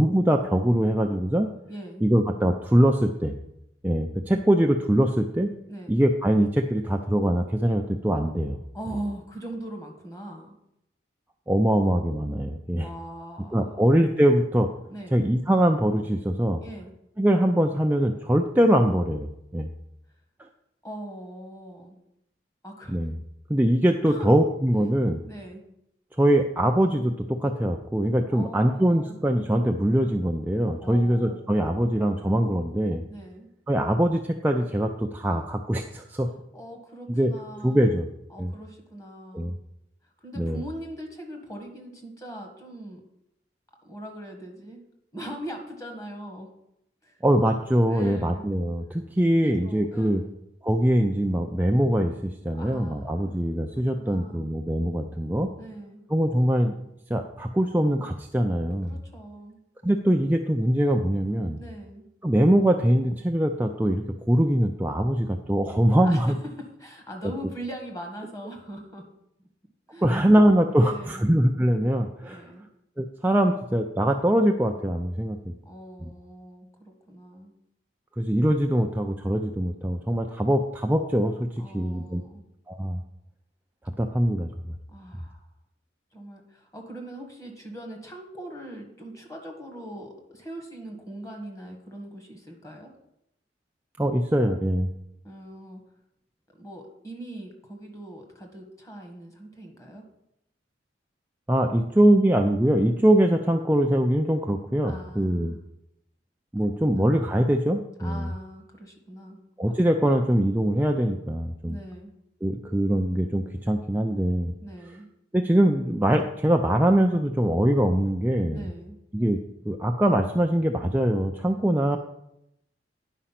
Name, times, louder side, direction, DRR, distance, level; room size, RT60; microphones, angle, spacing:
voice 1, 0.0-1.5 2.0-3.3 3.8-5.5 5.9-8.6 11.5-12.9 13.5-14.7 15.1-16.6 17.2-19.7 22.9-23.1 23.5-25.2 26.2-33.0 33.7-36.3 37.2-37.3 37.6-38.1 38.4-38.5 39.3-39.6 40.4-40.6 47.2-50.2 50.6-55.5 56.1-56.7 57.1-59.0 59.8-61.6 62.2-66.4 70.0-72.4 73.0-75.5 78.2-81.5 81.7-82.2 82.7-83.0 83.8-84.5 94.0-94.9 101.5-105.5 106.5-108.3 109.6-111.8 112.4-114.5 115.3-118.6 119.1-119.4 119.7-122.0, right 1 dB, 10° right, 3 dB, 0.4 m, -23 dB
voice 2, 1.7-2.0 5.7-6.0 8.7-10.6 12.7-13.8 14.9-15.2 16.6-16.9 20.8-22.0 22.6-23.1 24.0-24.3 24.7-25.0 25.2-25.7 28.3-29.2 30.8-31.4 33.1-33.5 36.5-38.0 38.3-39.5 40.2-43.0 43.8-44.8 45.1-46.5 47.0-47.2 47.8-48.5 49.4-50.3 52.5-53.2 53.7-54.5 55.5-56.0 58.9-59.6 61.6-62.1 66.0-69.1 69.9-70.2 70.7-71.2 72.2-72.7 75.6-77.5 81.6-82.4 84.9-85.5 86.1-92.9 95.2-95.8 96.6-100.0 104.8-105.6 106.6-107.1 108.0-109.4 109.7-109.8 111.6-112.1 114.6-115.1 118.5-119.0, right 1 dB, 20° left, 3 dB, 1.6 m, -41 dB
10.0 x 5.1 x 5.8 m, 0.81 s
head